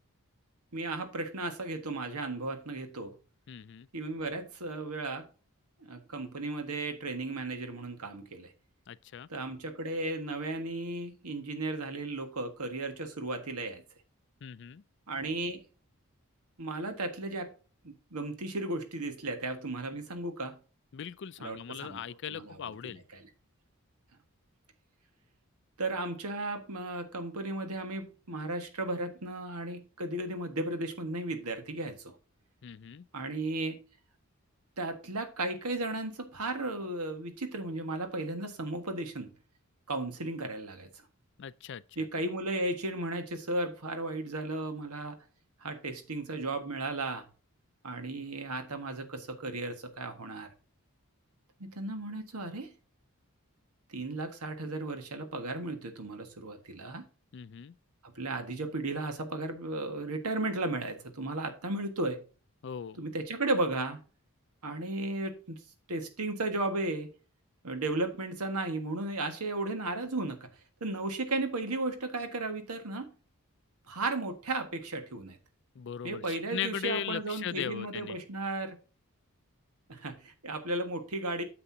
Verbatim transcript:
मी हा प्रश्न असा घेतो माझ्या अनुभवातनं घेतो, हं, हं. की मी बऱ्याच अ, वेळा अ, कंपनीमध्ये ट्रेनिंग मॅनेजर म्हणून काम केलंय. अच्छा. तर आमच्याकडे नव्याने इंजिनिअर झालेली लोकं करिअरच्या सुरुवातीला यायचे. हं, हं. आणि मला त्यातल्या ज्या गमतीशीर गोष्टी दिसल्या त्या तुम्हाला मी सांगू का? बिलकुल मला सांगा. वाटतं मला सांगतो ऐकायला तुम्हाला खूप आवडतील आवडेल. ऐकायला. हां. तर आमच्या अ, कंपनीमध्ये आम्ही महाराष्ट्रभरातनं आणि कधी-कधी मध्य प्रदेशमधनंही विद्यार्थी घ्यायचो. हं, हं. आणि त्यातल्या काही-काही जणांचं फार अ, विचित्र म्हणजे मला पहिल्यांदा समुपदेशन, काउन्सिलिंग करायला लागायचं. अच्छा, ते अच्छा. काही मुलं यायची आणि म्हणायचे, "सर फार वाईट झालं. मला हा टेस्टिंगचा जॉब मिळाला आणि आता माझं कसं करिअरचं काय होणार?" तर मी त्यांना म्हणायचो, "अरे" तीन लाख साठ हजार वर्षाला पगार मिळतोय तुम्हाला सुरुवातीला. हं, हं. आपल्या आधीच्या पिढीला असा पगार अ, रिटायरमेंटला मिळायचा. तुम्हाला आत्ता मिळतोय. हो. तुम्ही त्याच्याकडे बघा आणि टेस्टिंगचा जॉब आहे, अ, डेव्हलपमेंटचा नाही म्हणून असे एवढे नाराज होऊ नका. तर नवशिक्याने पहिली गोष्ट काय करावी तर ना, फार मोठ्या अपेक्षा ठेवू नयेत. हे बरोबर. पहिल्याच दिवशी शिकण्याकडे आपण जाऊन लक्ष द्यावं केबिनमध्ये त्याने. बसणार. आपल्याला मोठी गाडी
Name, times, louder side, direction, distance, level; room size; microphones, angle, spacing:
voice 1, 0.7-3.1 3.9-5.3 5.8-8.5 9.3-13.8 15.1-15.6 16.6-17.5 17.8-20.6 21.4-22.0 22.3-23.3 25.8-32.1 33.1-33.8 34.8-39.3 39.9-41.0 42.0-45.2 45.6-47.3 47.8-50.5 51.6-52.7 53.9-57.1 58.0-62.2 63.0-64.0 64.6-65.6 65.9-67.1 67.6-70.5 70.8-73.1 73.9-75.4 76.0-78.8 79.9-81.4, right 2 dB, 90° right, 1.6 m, -35 dB
voice 2, 3.5-3.9 8.9-9.3 14.4-14.8 20.9-23.0 32.6-33.1 41.4-41.8 57.3-57.8 62.6-63.0 75.8-78.2, left 8 dB, 55° left, 0.4 m, -38 dB
9.7 x 6.8 x 2.7 m
head